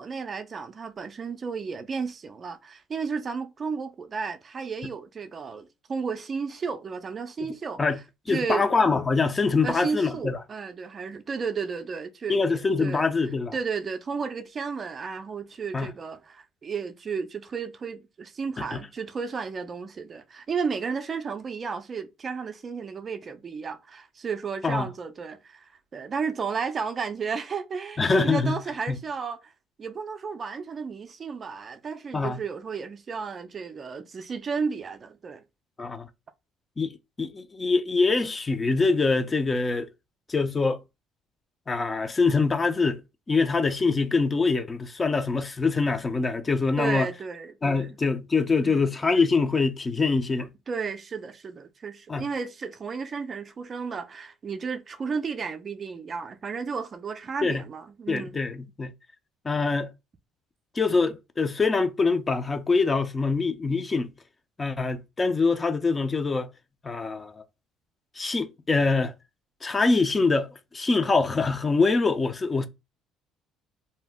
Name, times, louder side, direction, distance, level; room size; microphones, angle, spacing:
voice 1, 0.0-7.8 8.3-8.7 9.6-13.0 13.5-29.5 29.8-35.4 46.8-47.9 48.6-48.9 50.7-58.4, right 5 dB, 35° right, 0.4 m, -33 dB
voice 2, 8.3-10.4 12.3-13.5 15.7-15.9 18.6-18.8 24.6-24.9 28.0-28.6 28.9-29.0 32.1-32.4 35.8-36.1 36.8-39.9 40.3-40.8 41.7-43.0 43.3-47.1 47.6-50.5 52.1-52.2 57.4-57.6 58.1-58.9 59.4-59.9 60.8-64.1 64.6-66.5 66.8-67.4 68.2-69.1 69.6-72.7, left 4 dB, 25° left, 0.5 m, -24 dB
2.7 x 2.0 x 3.4 m
cardioid pair, 100°, 0 cm